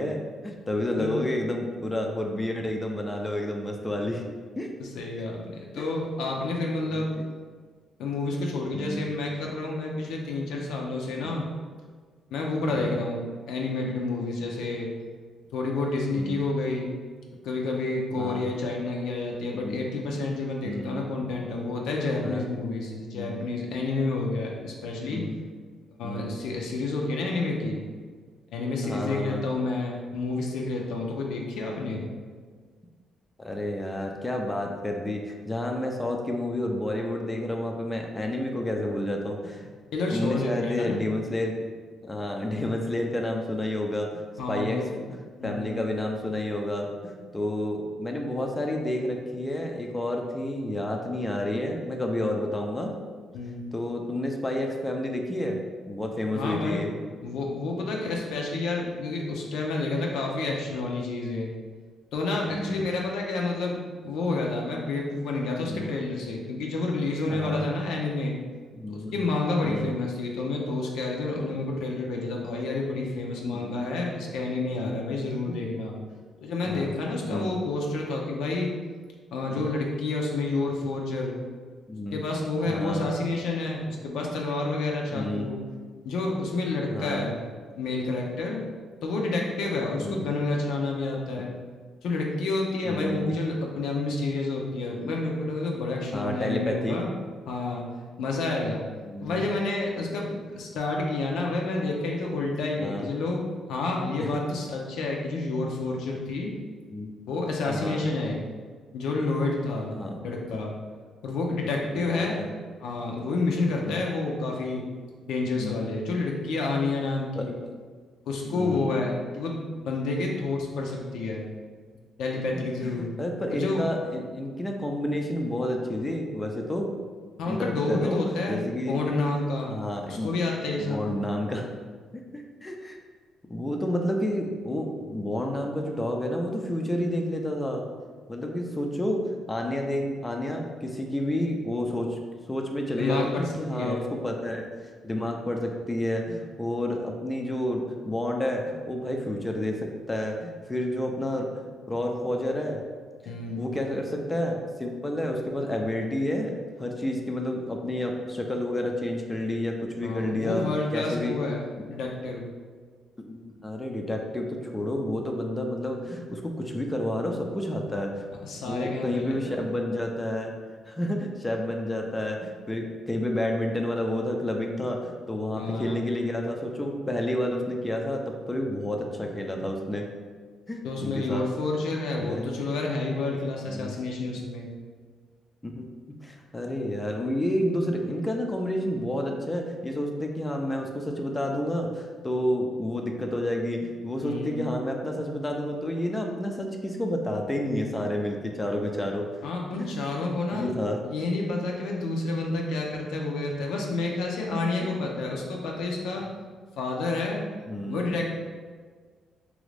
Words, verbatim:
तभी तो लगोगे एकदम पूरा, और बियर्ड एकदम बना लो एकदम मस्त वाली। सही कहा आपने। तो आपने फिर मतलब मूवीज को छोड़ के, जैसे मैं कर रहा हूँ, मैं पिछले तीन चार सालों से ना मैं वो बड़ा देख रहा हूँ एनिमेटेड मूवीज, जैसे थोड़ी बहुत डिज्नी की हो गई, कभी कभी कोरिया हाँ। चाइना की आ जाती है, बट एट्टी परसेंट जो मैं देखता हूँ ना हम्म। कंटेंट, वो होता है जापानीज हाँ। मूवीज, जापानीज एनिमे में हो गया स्पेशली। हम्म। हम्म। सीरीज होती है ना एनिमे की, एनिमे सीरीज हाँ देख हाँ लेता हाँ। हूँ मैं, मूवीज देख लेता हूँ। तो कोई देखी है आपने? अरे यार क्या बात कर दी। जहाँ मैं साउथ की मूवी और बॉलीवुड देख रहा हूँ, वहाँ पे मैं एनिमी को कैसे भूल जाता हूँ। ट्रेलर शो तुमने देखते शायद हैं ना। डेमन स्लेयर, हाँ डेमन स्लेयर का नाम सुना ही होगा। हाँ स्पाई वो। एक्स फैमिली का भी नाम सुना ही होगा। तो मैंने बहुत सारी देख रखी है, एक और थी याद नहीं आ रही है, मैं कभी और बताऊंगा। हम्म। तो तुमने स्पाई एक्स फैमिली देखी है? बहुत फेमस हाँ हुई मैं, थी ये। वो वो पता क्या स्पेशली यार, क्योंकि उस टाइम मैं देखा था काफी एक्शन वाली चीज है। तो ना एक्चुअली मेरा पता क्या मतलब वो हो गया था, मैं बेवकूफ बन गया था उसके ट्रेलर से, क्योंकि जब वो रिलीज होने वाला था हाँ। ना एनिमे, तो उसकी हम्म। मांगा बड़ी हम्म। फेमस थी। तो मेरे दोस्त कह रहे थे, उन्होंने मेरे को ट्रेलर भेजा था, भाई यार ये बड़ी फेमस मांगा है, इसका एनिमे आ रहा है भाई, जरूर देखना। तो जब मैं हाँ। देखा ना उसका वो हम्म। पोस्टर था कि भाई अ, जो हम्म। लड़की है उसमें योर फोर्जर, उसके हम्म। पास वो है, वो हाँ। असासिनेशन है, उसके पास तलवार वगैरह चाकू। हम्म। जो उसमें लड़का है हाँ। मेल करेक्टर, तो वो डिटेक्टिव है और उसको हम्म। गन वगैरह चलाना भी आता है। जो लड़की होती है भाई, वो भी हम्म। जो अपने आप में सीरियस होती है भाई, मेरे को लगा तो बड़ा हाँ शानदार ये टेलीपैथी। होगा। हाँ मजा आएगा। भाई जब मैंने उसका स्टार्ट किया ना भाई, मैंने देखा ही तो उल्टा ही है कि हाँ। चलो, हाँ ये बात तो सच है कि जो योर फोर्जर थी वो असैसिनेशन हाँ। है। जो लॉयड था हाँ। लड़का, और वो डिटेक्टिव है। हाँ। हाँ वो भी मिशन करता है, वो काफी डेंजरस वाले। जो लड़की है आनिया नाम की, पर- उसको वो हम्म। है कि वो बंदे के थॉट्स पढ़ सकती है टेलीपैथी के थ्रू। अरे पर तो जो, इनका इन, इनकी ना कॉम्बिनेशन बहुत अच्छी थी वैसे तो। हाँ उनका डॉग देखा भी तो तो होता है जैसे कि, बॉन्ड नाम का, हाँ उसको भी आता है ये सब। बॉन्ड नाम का। वो तो मतलब कि वो बॉन्ड नाम का जो डॉग है ना, वो तो फ्यूचर ही देख लेता था। मतलब कि सोचो, आन्या देख, आन्या किसी की भी वो सोच सोच में चली दिमाग पढ़ जाती कि सकती हाँ है। उसको पता है, दिमाग पढ़ सकती है। और अपनी जो बॉन्ड है वो भाई फ्यूचर देख सकता है। फिर जो अपना रॉर फॉजर है, हम्म। वो क्या कर सकता है, सिंपल है, उसके पास एबिलिटी है हर चीज़ की। मतलब अपनी आप शक्ल वगैरह चेंज कर ली या कुछ भी हाँ कर वो लिया, वर्ल्ड कैसे क्लास भी। वो है डिटेक्टिव। अरे डिटेक्टिव तो छोड़ो, वो तो बंदा मतलब उसको कुछ भी करवा रहा हो सब कुछ आता है। वो सारे काम कहीं कर पे भी लेता शेफ है। बन जाता है। शेफ बन जाता है। फिर कहीं पे बैडमिंटन वाला वो था, क्लबिंग था, तो वहां पे खेलने हाँ के लिए गया था। सोचो पहली बार उसने किया था, तब तो भी बहुत अच्छा खेला था उसने जो उसमें उनके योर साथ। फोर्जर है, वो तो चलो यार है ही वर्ल्ड क्लास असैसिनेशन उसमें। अरे यार वो ये एक दूसरे इनका ना कॉम्बिनेशन बहुत अच्छा है। ये सोचते हैं कि हाँ मैं उसको सच बता दूंगा तो वो दिक्कत हो जाएगी, वो सोचते हैं कि हाँ हम्म। मैं अपना सच बता दूंगा, तो ये ना अपना सच किसी को बताते ही नहीं है, सारे मिलके चारों के चारों। हाँ उन चारों को ना ये था। ये नहीं पता कि भाई दूसरा बंदा क्या करता है, वो क्या करता है। बस मेरे ख्याल से आर्या को पता है, उसको पता है उसका फादर है वो हम्म। डायरेक्ट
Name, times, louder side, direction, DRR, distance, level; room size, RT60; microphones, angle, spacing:
voice 1, 0.0-4.2 4.5-4.7 5.8-5.9 6.8-7.1 8.7-9.1 11.2-11.3 12.7-13.0 16.2-16.4 18.2-18.5 19.5-19.9 20.6-21.0 22.2-22.5 23.1-23.4 25.1-25.4 26.0-26.3 28.8-29.4 33.4-39.7 40.1-41.7 42.0-44.2 44.5-44.8 45.4-52.9 53.7-55.6 55.9-57.0 62.5-62.8 65.7-65.9 67.3-67.7 68.7-69.3 69.6-69.9 73.5-73.9 75.5-75.6 76.6-76.9 77.2-77.6 79.5-79.7 81.9-82.2 82.6-83.1 85.1-85.5 86.9-87.3 90.0-90.3 91.3-91.4 92.8-93.3 95.0-95.2 96.1-97.0 99.0-99.4 102.8-103.1 104.2-104.3 106.9-107.1 107.7-108.0 109.9-110.2 111.9-112.5 113.8-114.0 115.5-115.8 117.4-117.8 118.5-118.9 122.8-126.9 127.5-129.0 129.7-130.3 130.8-131.7 132.1-133.0 133.5-137.8 138.3-142.2 142.5-144.7 145.0-152.8 153.2-160.6 160.9-161.4 161.7-161.9 163.2-168.3 168.6-170.5 170.9-180.1 180.7-181.4 181.9-182.5 183.7-184.0 185.6-185.9 186.2-199.3 199.8-199.9 200.5-201.0 204.5-205.0 207.7-208.2, left 1 dB, 15° left, 1 dB, 0.4 m, -30 dB
voice 2, 4.8-7.1 8.0-11.4 12.3-14.9 15.5-16.9 17.4-25.2 26.0-27.9 28.5-32.1 39.9-41.0 44.4-44.9 45.4-45.8 53.3-53.7 56.3-56.8 57.2-61.5 62.1-63.7 64.0-68.4 68.9-76.0 76.4-78.7 79.3-81.4 82.1-85.6 86.0-87.4 87.7-88.6 89.0-91.5 92.0-97.1 97.5-97.8 98.2-98.8 99.2-103.4 103.7-106.5 107.3-108.4 108.9-109.9 110.2-110.7 111.2-112.4 112.8-114.8 115.2-117.5 118.3-121.4 122.2-123.1 123.5-123.8 127.4-129.8 130.1-131.1 143.0-144.1 153.2-153.7 160.0-162.5 168.4-169.6 175.6-175.9 180.8-184.7 194.2-194.7 199.4-200.7 201.1-206.3 206.8-207.5 207.9-208.2, left 3 dB, 85° left, 0 dB, 0.5 m, -29 dB
3.0 x 2.5 x 3.2 m, 1.5 s
cardioid pair, 90°, 0 cm